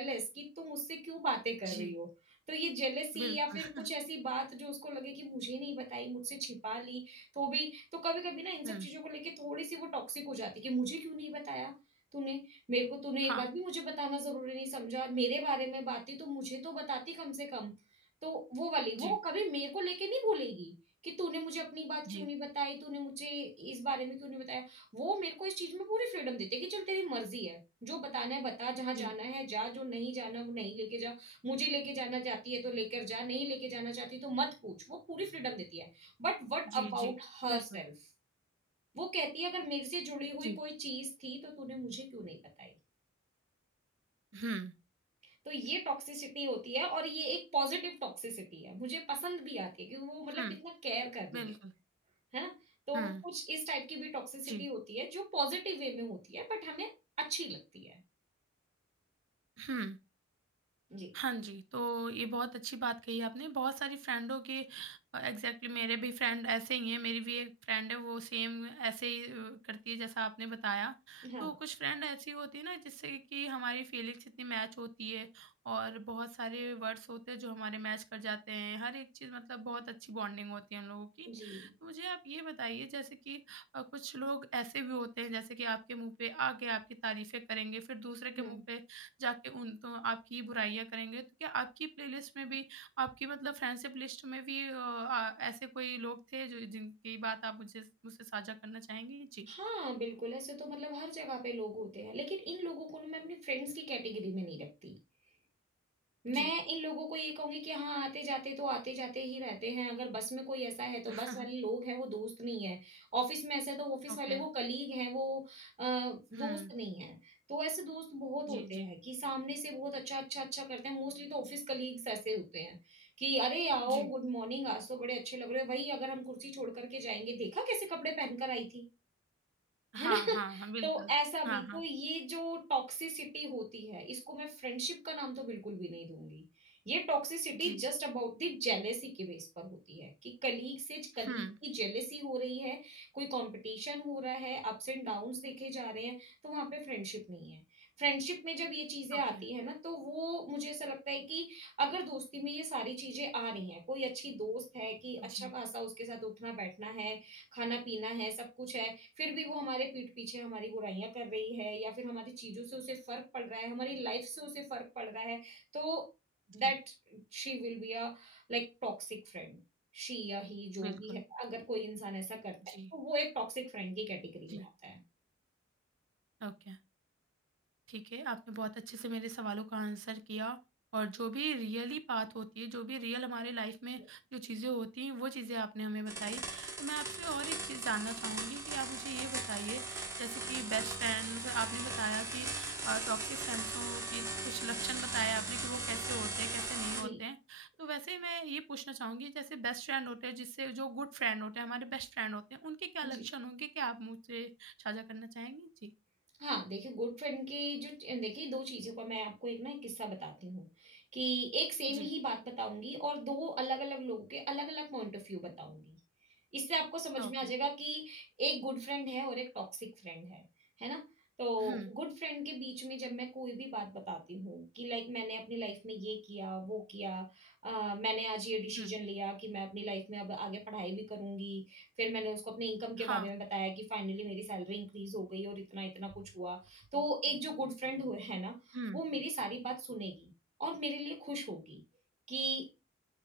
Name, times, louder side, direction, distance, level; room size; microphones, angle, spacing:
voice 1, 0.0-2.1 2.5-11.7 12.1-17.7 18.2-20.7 21.0-37.9 38.9-42.7 45.2-51.5 52.3-52.5 52.9-56.9 57.2-58.0 60.9-61.1 71.2-71.5 81.3-81.7 88.3-88.6 99.5-105.0 106.2-128.8 129.9-166.1 166.5-169.6 169.9-172.6 172.9-175.0 196.9-197.2 203.0-203.2 206.4-216.0 216.5-220.4 220.8-221.0 221.4-240.3 240.6-241.8 242.3-242.7, right 2 dB, 35° right, 1.5 m, -38 dB
voice 2, 1.6-1.9 3.1-3.9 8.6-8.9 13.3-13.5 19.0-19.2 22.1-22.3 28.9-29.1 36.7-37.1 37.5-37.8 40.4-40.6 44.3-44.7 50.3-50.6 51.3-51.7 52.9-53.2 54.5-54.7 59.6-60.0 61.1-99.5 106.3-106.5 111.1-111.5 114.1-114.4 116.3-116.7 118.5-118.9 123.9-124.1 129.9-131.1 131.4-131.8 137.5-137.9 141.2-141.6 149.1-149.4 155.2-155.5 166.6-166.7 170.8-171.2 172.6-172.9 174.5-174.7 176.4-176.8 177.9-180.6 180.9-205.9 211.9-212.1 217.2-217.5 221.6-221.9 228.8-228.9 233.0-233.3 238.7-239.0, right 4 dB, 75° right, 0.8 m, -39 dB
sound 1, 186.1-197.0, right 3 dB, 15° right, 1.4 m, -39 dB
9.6 x 4.3 x 2.5 m
head